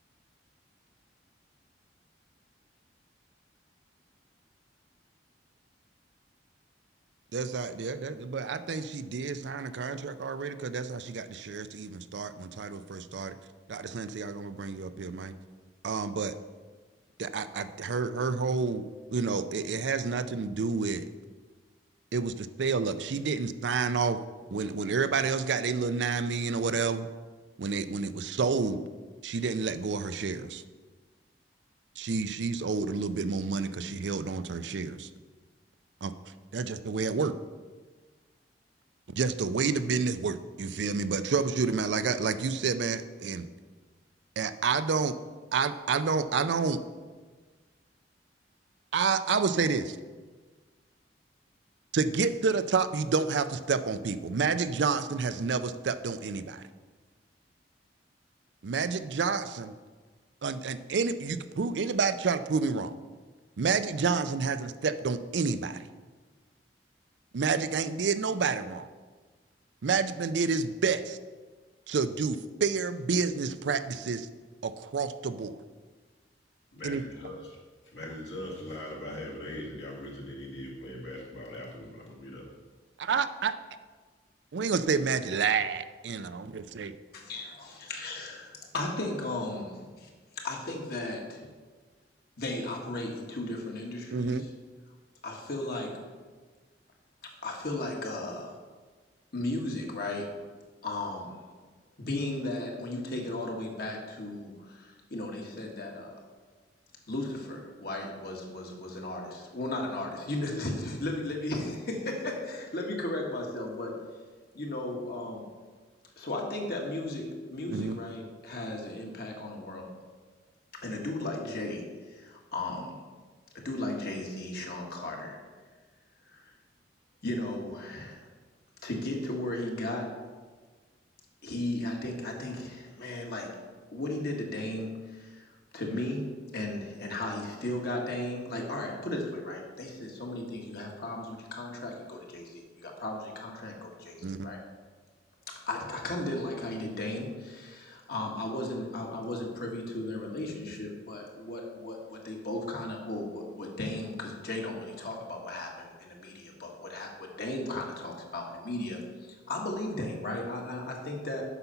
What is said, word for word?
That's how, yeah, that, but I think she did sign a contract already because that's how she got the shares to even start when Tidal first started. Doctor Santiago, I'm gonna bring you up here, Mike. Um, but the, I, I, her her whole, you know, it, it has nothing to do with. It was the sale up. She didn't sign off when when everybody else got their little nine million or whatever. When they when it was sold, she didn't let go of her shares. She she's owed a little bit more money because she held on to her shares. Um, that's just the way it worked. Just the way the business worked. You feel me? But troubleshooting, man, like I, like you said, man, and and I don't, I I don't, I don't. I I would say this. To get to the top, you don't have to step on people. Magic Johnson has never stepped on anybody. Magic Johnson, and, and any you can prove anybody trying to prove me wrong. Magic Johnson hasn't stepped on anybody. Magic ain't did nobody wrong. Magic done did his best to do fair business practices across the board. Magic Johnson, Magic Johnson lied about having an agent got richer than he did playing basketball after the ball, you know. I, I, we ain't gonna say Magic lied, you know. I'm gonna say. I think, um, I think that they operate in two different industries. Mm-hmm. I feel like, I feel like uh, music, right? Um, being that when you take it all the way back to, you know, they said that uh, Lucifer, right, was was was an artist. Well, not an artist. You know, let me let me let me correct myself. But you know, um, so I think that music, music, mm-hmm. right, has an impact on the world. And a dude like Jay. Um, a dude like Jay-Z, Sean Carter, you know, to get to where he got, he, I think, I think, man, like, what he did to Dame, to me, and, and how he still got Dame, like, all right, put it this way, right? They said so many things. You have problems with your contract, you go to Jay-Z. You got problems with your contract, go to Jay-Z, mm-hmm. right? I, I kind of didn't like how he did Dame. Um, I wasn't, I, I wasn't privy to their relationship, but what, what, what they both kind of, well, what, what Dame, because Jay don't really talk about what happened in the media, but what happened, what Dame kind of talks about in the media, I believe Dame, right? I, I, I think that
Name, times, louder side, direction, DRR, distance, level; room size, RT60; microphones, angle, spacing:
voice 1, 7.3-13.4 13.7-15.3 15.8-16.4 17.2-21.1 22.1-24.2 24.5-27.1 27.6-28.8 29.2-30.6 32.0-35.1 36.0-36.1 36.5-37.4 39.2-43.5 44.4-45.2 45.5-46.8 48.9-50.0 51.9-56.6 58.6-59.7 60.4-62.9 63.6-65.8 67.3-68.9 69.8-71.2 71.9-74.3 74.6-75.6 76.8-77.0 83.0-83.5 84.5-87.0 94.1-94.4 117.7-118.0 144.2-144.5, right 5 dB, 85° right, 12 dB, 0.5 m, -29 dB
voice 2, 76.7-77.6 77.9-82.6, left 1 dB, 80° left, -3 dB, 2.2 m, -41 dB
voice 3, 87.1-90.1 90.4-91.5 92.4-94.5 95.2-96.0 97.2-98.5 99.3-100.3 100.8-101.4 102.0-106.2 107.1-113.9 114.5-115.5 116.2-119.9 120.7-123.0 123.5-125.4 126.3-126.5 127.2-128.2 128.8-130.1 131.4-133.5 133.9-135.4 135.7-144.6 145.5-161.4, left 1 dB, 60° left, 0 dB, 1.6 m, -35 dB
8.2 x 5.7 x 5.6 m, 1.4 s
head